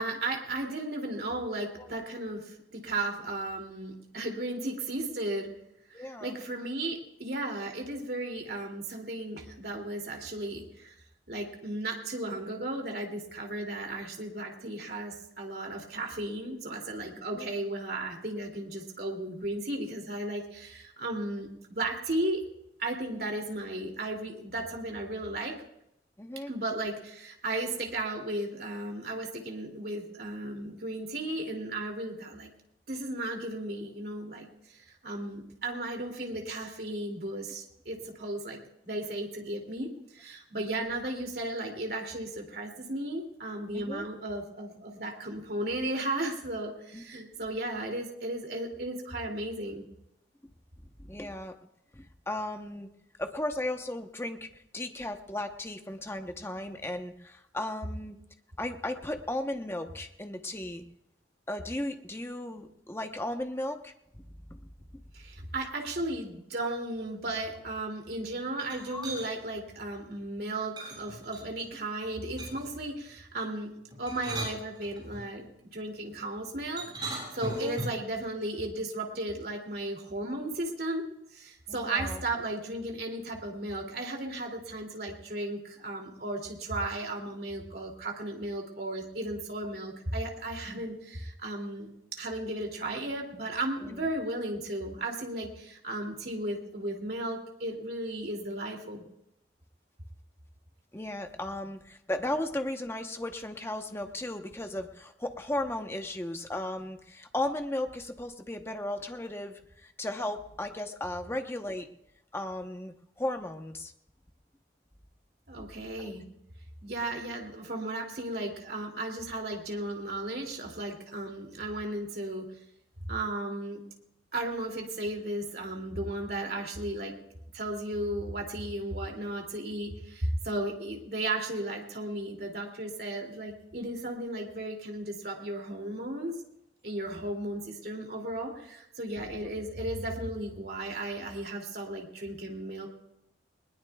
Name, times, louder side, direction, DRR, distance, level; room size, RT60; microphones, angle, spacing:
voice 1, 0.0-5.5 5.9-10.9 11.3-22.4 22.8-25.6 26.5-32.5 32.9-34.5 34.7-38.6 38.8-49.9 65.1-73.7 74.0-75.5 75.7-81.0 81.3-99.0 115.5-116.2 116.8-122.5 123.0-123.8 124.3-127.1 127.5-136.3 136.8-142.9, right 1 dB, 60° right, 2 dB, 2.6 m, -35 dB
voice 2, 5.9-6.3 17.3-17.5 23.1-23.2 26.2-26.5 40.7-40.9 43.7-44.1 46.9-47.0 51.0-51.5 51.9-52.9 53.2-58.2 58.6-60.8 61.5-64.6 68.8-69.1 77.5-77.8 81.7-82.2 90.6-90.8 93.8-94.1 100.9-111.9 112.3-113.9 115.6-115.7 116.0-116.1 139.2-139.4, left 1 dB, 15° left, 5 dB, 0.9 m, -36 dB
sound 1, 68.6-69.3 70.8-71.7 72.4-72.8 73.9-75.2 76.8-78.1, right 1 dB, 25° right, 7.6 m, -38 dB
20.5 x 20.5 x 2.3 m, 0.82 s
head